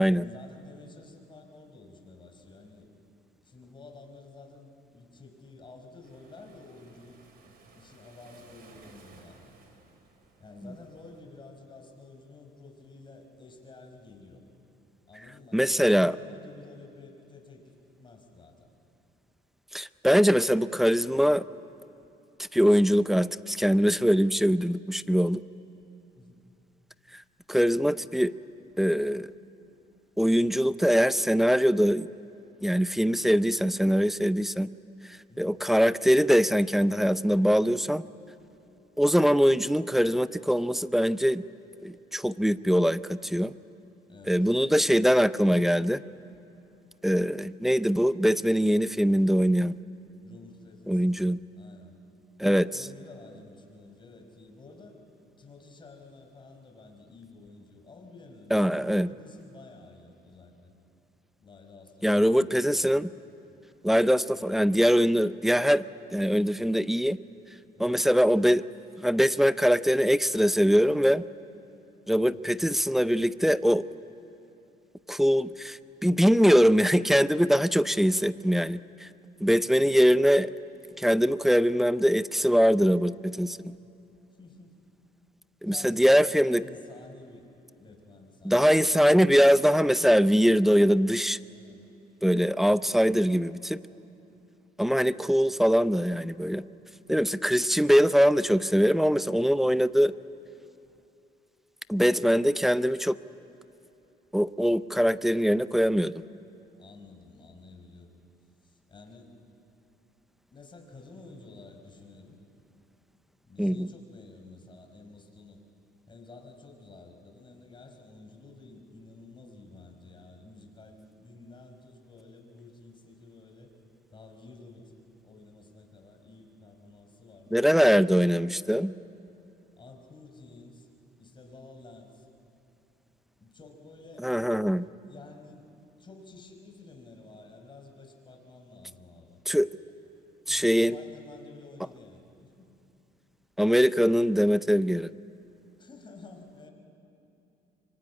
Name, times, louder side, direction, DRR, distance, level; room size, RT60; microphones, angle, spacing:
voice 1, 0.1-2.9 3.4-9.5 10.4-14.4 15.1-18.7 26.1-26.4 35.3-35.6 44.1-44.5 50.2-52.0 52.4-55.0 55.4-60.8 61.4-63.0 67.8-68.0 72.3-72.6 79.4-79.7 84.4-84.7 85.6-87.5 87.8-89.2 91.5-91.9 106.8-108.1 108.6-109.3 110.5-112.4 113.4-115.6 116.1-123.7 124.1-128.3 129.8-130.9 131.2-132.3 133.4-134.3 135.1-135.7 136.0-139.4 140.5-142.7 145.8-146.7, left 3 dB, 30° left, 3 dB, 4.8 m, -51 dB
Waves surf, 6.0-11.2, right 4 dB, 65° right, 4.5 m, -57 dB
voice 2, 15.5-16.1 19.7-21.4 22.5-25.4 27.1-27.2 27.5-28.3 28.8-29.3 30.2-32.1 32.6-34.7 35.4-38.0 39.0-41.4 41.8-43.5 44.3-46.0 47.0-49.8 50.9-51.4 52.4-52.7 58.5-59.1 62.0-63.1 63.8-65.8 66.1-67.2 67.8-68.6 69.0-71.2 72.1-73.8 75.1-79.1 79.4-80.5 81.0-83.7 85.6-86.6 88.4-91.4 92.2-93.8 94.8-96.6 97.1-100.1 101.9-103.2 104.3-106.2 113.6-113.9 127.5-128.9 134.2-134.9 139.5-139.7 140.5-140.9 143.6-145.1, equal, ahead, 15 dB, 0.5 m, -22 dB
25.5 x 24.0 x 9.7 m, 2.8 s
cardioid pair, 110°, 17 cm